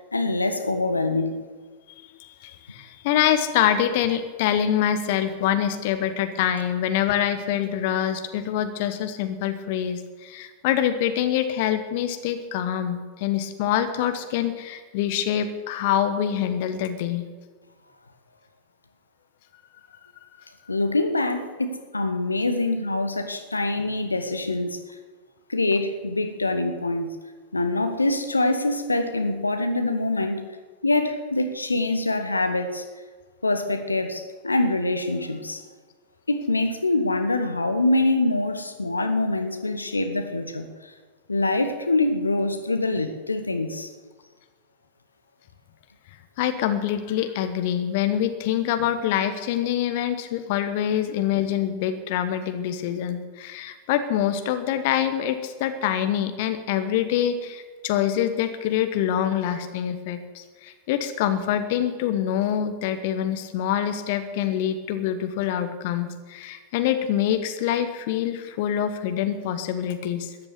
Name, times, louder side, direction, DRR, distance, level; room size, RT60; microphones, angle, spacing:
voice 1, 0.1-1.3 20.7-24.8 25.5-27.1 27.5-30.5 30.8-32.8 33.4-35.6 36.3-40.9 41.3-43.9, left 2 dB, 80° left, 8 dB, 1.2 m, -24 dB
voice 2, 2.0-17.3 46.4-70.3, left 10 dB, 50° left, 10 dB, 1.1 m, -25 dB
14.0 x 10.5 x 8.2 m, 1.4 s
figure-of-eight pair, 90°, 0 cm